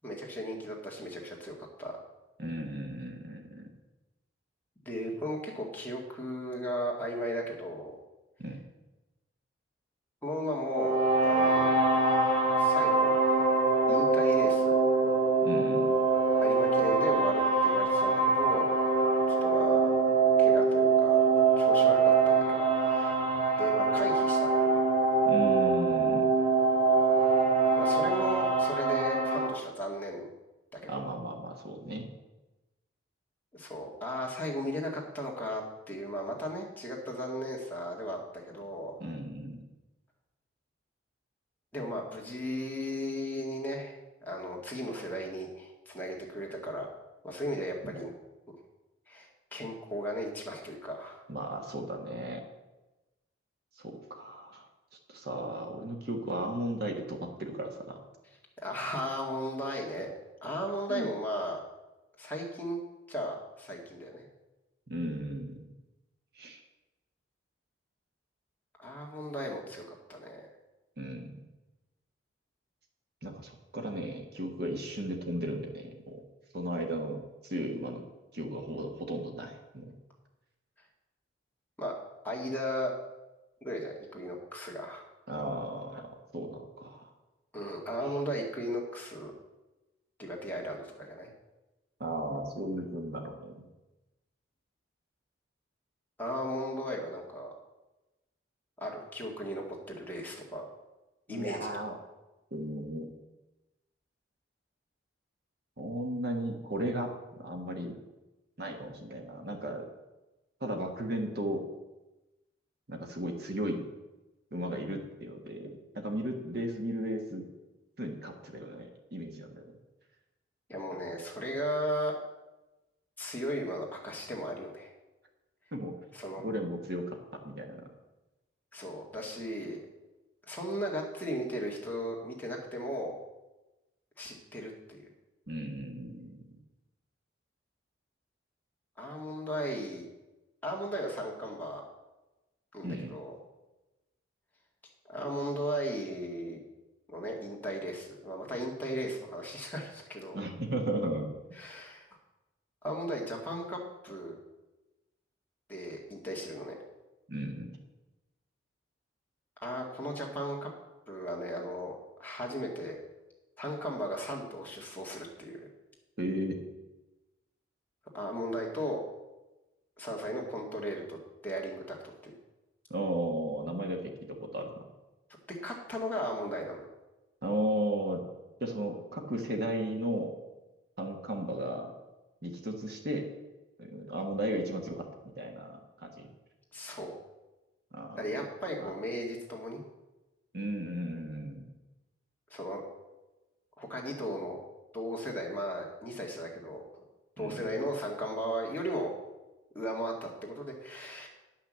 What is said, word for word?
めちゃくちゃ人気だったし、めちゃくちゃ強かった。うんうんうん。で、これも結構記憶が曖昧だけど、うん、この馬も最後引退レース、うん、有馬記念で終わるって言われてたんだけど、ちょっとまあ怪我というか調子悪かったんだけど、で、まあ、回避したの。うん、まあ、それもそれでファンとしては残念だけど、あ、まあまあまあそうね。そう、ああ最後見れなかったのかっていう、まあ、またね違った残念さではあったけど、うん、でもまあ無事にね、あの次の世代につなげてくれたから、まあ、そういう意味ではやっぱり健康がね一番というか。まあそうだね。そうか。ちょっとさ、俺の記憶はアーモンドアイで止まってるからさ。アーモンドアイね。アーモンドアイもまあ最近じゃあ最近だよね。うん。アーモンドアイも強かったね。うん。なんかそこからね、記憶が一瞬で飛んでるんだよね。もうその間の強い馬の記憶がほぼほとんどない。うん、まあ、間ぐらいじゃない、イクイノックスが。ああ、そうなのか。うん、アーモンドアイ、イクイノックス、リバティアイランドとかじゃない。ああ、そういう分なのね。アーモンドアイはなんか、ある記憶に残ってるレースとか、イメージとか。うん。そんなにこれがあんまりないかもしれないな。なんか、ただ漠然と、なんかすごい強い馬がいるっていうので、なんか見る、レース見るレース、常に勝ってたようなイメージなんだよね。いやもうね、それが強い馬の証でもあるよね。でも、そのどれも強かったみたいな。そうだし、そんながっつり見てる人見てなくても知ってるっていう。うん。アーモンドアイ、アーモンドアイは三冠馬なんだけど、うん、アーモンドアイのね、引退レース、まあ、また引退レースの話になるんだけど、アーモンドアイジャパンカップで引退してるのね。うん。ああ、このジャパンカップはね、あの、初めて単冠馬がさん頭出走するっていう。えー、アーモンドアイとさんさいのコントレールとデアリングタクトっていう。ああ、名前だけ聞いたことあるな。で、勝ったのがアーモンドアイなの。ああ、じゃあその各世代の単冠馬が激突して、アーモンドアイが一番強かったみたいな感じ。そう。だからやっぱりこう名実ともに、うんうんうん、その他に頭の同世代、まあにさい下だけど同世代の三冠馬よりも上回ったってことで、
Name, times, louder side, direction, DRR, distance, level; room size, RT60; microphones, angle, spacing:
voice 1, 0.0-2.0 4.9-8.0 10.2-11.7 12.6-13.1 13.9-14.7 16.4-18.7 19.3-19.9 20.4-21.2 21.6-23.1 23.6-24.8 27.8-30.3 30.7-31.0 33.5-35.6 35.9-38.2 38.5-39.0 41.7-46.9 47.2-48.1 49.1-51.2 58.6-60.1 60.4-61.6 62.2-62.8 63.1-64.2 68.8-69.8 70.1-70.5 81.8-81.9 82.2-82.9 83.6-85.0 87.5-89.3 90.2-91.3 96.2-97.5 98.8-100.7 101.3-101.7 120.7-122.1 123.2-124.9 126.1-126.4 128.7-129.8 130.5-133.1 134.2-135.0 139.0-140.1 140.6-141.8 142.7-143.4 145.1-146.6 147.1-150.4 151.6-152.1 152.8-154.4 155.7-156.7 159.6-160.7 161.1-161.9 162.2-163.0 163.6-165.7 168.1-169.0 170.0-172.0 172.2-172.3 175.5-176.8 186.7-187.1 188.2-189.8 192.5-192.8 193.8-194.6 194.9-196.8 197.4-199.1 199.8-201.3, equal, 10° left, -2 dB, 2.0 m, -36 dB
voice 2, 2.4-3.7 8.4-8.6 15.4-15.9 25.3-26.3 30.9-32.1 39.0-39.7 47.8-47.9 51.3-52.4 53.8-54.7 55.1-58.0 60.9-61.1 64.9-65.7 66.3-66.6 71.0-71.4 73.2-76.2 76.5-78.0 78.3-79.9 85.3-87.1 92.0-93.7 101.3-101.9 102.5-103.1 105.8-107.9 108.6-109.9 110.6-111.6 112.9-113.9 114.5-117.4 118.0-119.7 125.7-125.9 126.4-127.8 135.5-136.4 142.8-143.2 150.3-151.3 157.3-157.8 166.2-166.6 172.9-174.1 174.4-174.7 177.4-178.2 178.6-180.3 181.0-181.9 182.4-183.3 183.8-186.3 187.9-188.3 188.8-188.9 190.5-191.7 197.4-197.7, right 1 dB, 55° right, 4 dB, 1.5 m, -35 dB
sound 1, 10.7-29.5, right 4 dB, 35° right, 3.8 m, -24 dB
10.5 x 6.0 x 7.5 m, 1.0 s
head